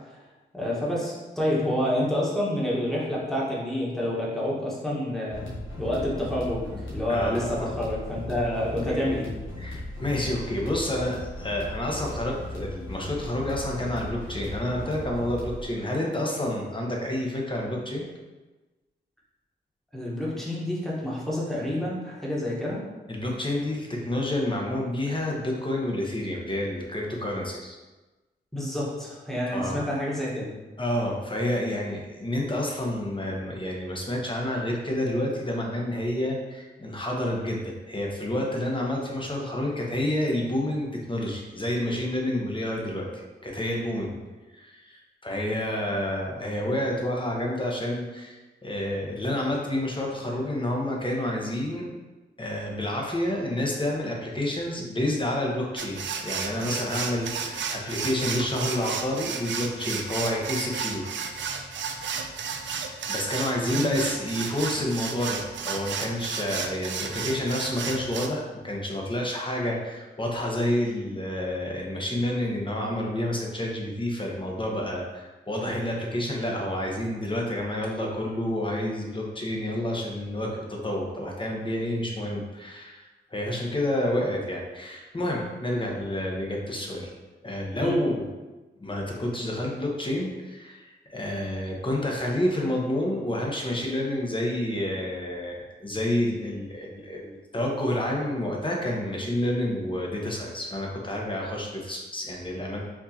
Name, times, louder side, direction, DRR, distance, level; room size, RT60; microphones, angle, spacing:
voice 1, 0.5-5.5 5.8-9.3 19.9-22.8 28.5-30.5 63.7-64.0 87.8-88.0, left 1 dB, ahead, -5 dB, 1.3 m, -28 dB
sound 1, 5.3-15.7, left 1 dB, 85° left, 1.0 m, -37 dB
voice 2, 7.1-7.7 8.9-9.1 9.6-18.0 23.1-27.8 29.5-29.8 30.8-43.1 43.4-44.2 44.5-51.9 52.4-61.1 63.1-87.1 87.4-88.3 88.8-102.8, left 1 dB, 25° left, -1 dB, 1.0 m, -29 dB
sound 2, 55.8-68.3, right 6 dB, 70° right, 0.4 m, -33 dB
4.5 x 2.6 x 2.9 m, 1.2 s
cardioid pair, 45°, 20 cm